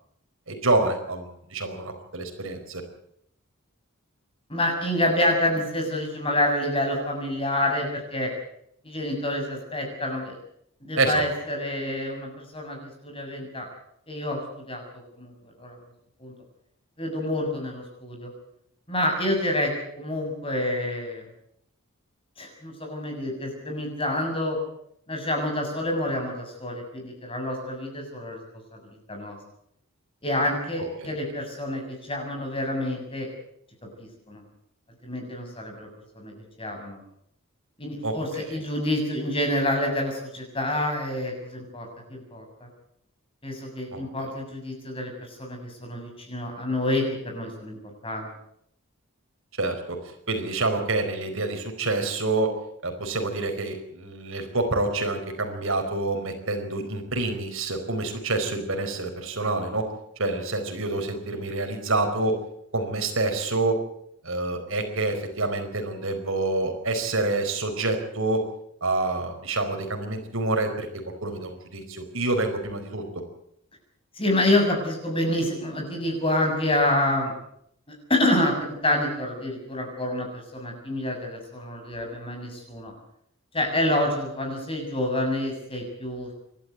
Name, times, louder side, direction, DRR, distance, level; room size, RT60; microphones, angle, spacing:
voice 1, 0.5-2.8 11.0-11.2 38.0-38.6 43.9-44.0 49.6-50.0 50.3-52.5 52.8-59.9 60.2-62.4 62.7-63.8 64.2-68.4 68.8-73.1, right 2 dB, 70° right, 5 dB, 4.7 m, -27 dB
voice 2, 4.5-8.3 8.8-10.4 10.8-13.7 14.1-14.4 14.7-14.8 15.2-15.8 16.2-16.3 17.0-18.3 18.9-21.2 22.4-24.6 25.1-28.4 28.7-28.8 29.1-29.4 30.2-33.3 34.0-34.4 35.0-35.9 36.1-37.0 37.8-42.4 43.4-47.8 48.0-48.3 74.1-77.3 78.1-82.9 83.5-86.3, left 1 dB, 25° left, 2 dB, 6.8 m, -27 dB
28.0 x 12.5 x 9.1 m, 0.73 s
head